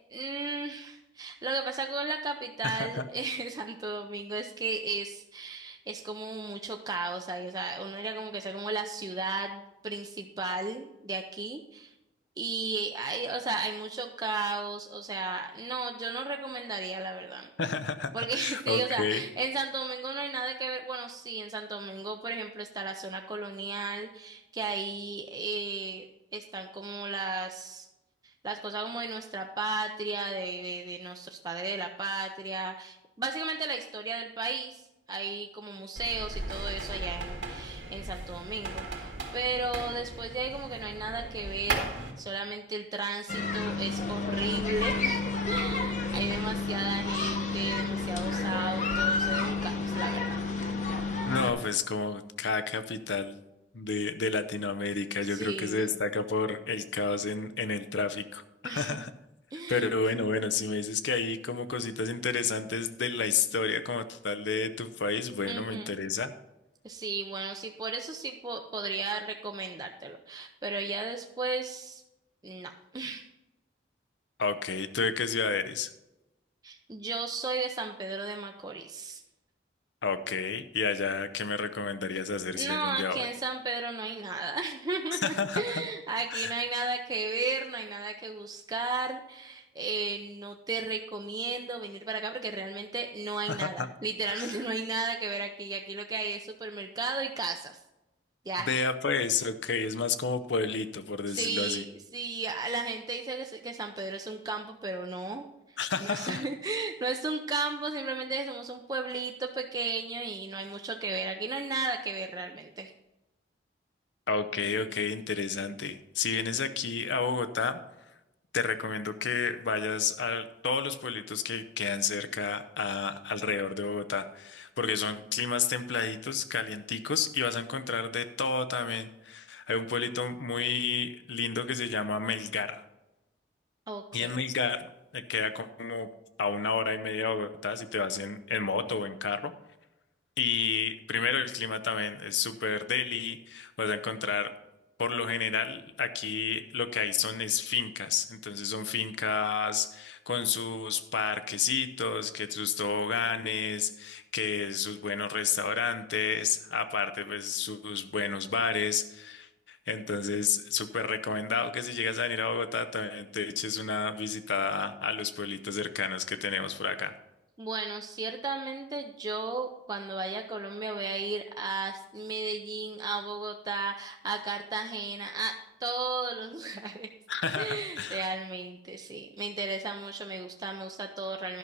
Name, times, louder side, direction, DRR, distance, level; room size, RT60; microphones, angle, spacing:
voice 1, 0.1-11.9 12.4-17.5 18.1-26.1 26.3-27.9 28.4-34.8 35.1-50.6 55.3-55.9 58.6-59.0 59.5-59.8 65.5-65.9 66.8-72.0 72.4-73.3 76.6-79.2 82.5-97.8 98.5-98.7 101.3-105.4 106.0-112.9 116.5-116.8 133.9-134.4 167.6-177.1 177.6-181.6, right 3 dB, 20° right, 4 dB, 0.5 m, -34 dB
voice 2, 2.6-3.0 17.6-19.2 51.3-53.3 53.7-59.1 59.7-66.3 74.4-75.9 80.0-83.3 85.1-85.8 86.3-86.5 93.5-93.9 94.3-94.5 98.6-101.8 105.8-106.4 114.3-117.8 118.5-132.8 134.1-134.9 135.1-136.1 136.4-139.5 140.4-144.5 145.0-167.1 177.3-178.3, left 5 dB, 80° left, 12 dB, 0.7 m, -31 dB
Door closing slowly, 36.0-42.1, right 2 dB, 85° right, 2.0 m, -37 dB
sound 1, 43.3-51.5, left 4 dB, 40° left, 1.0 m, -30 dB
11.0 x 6.1 x 5.5 m, 0.97 s
head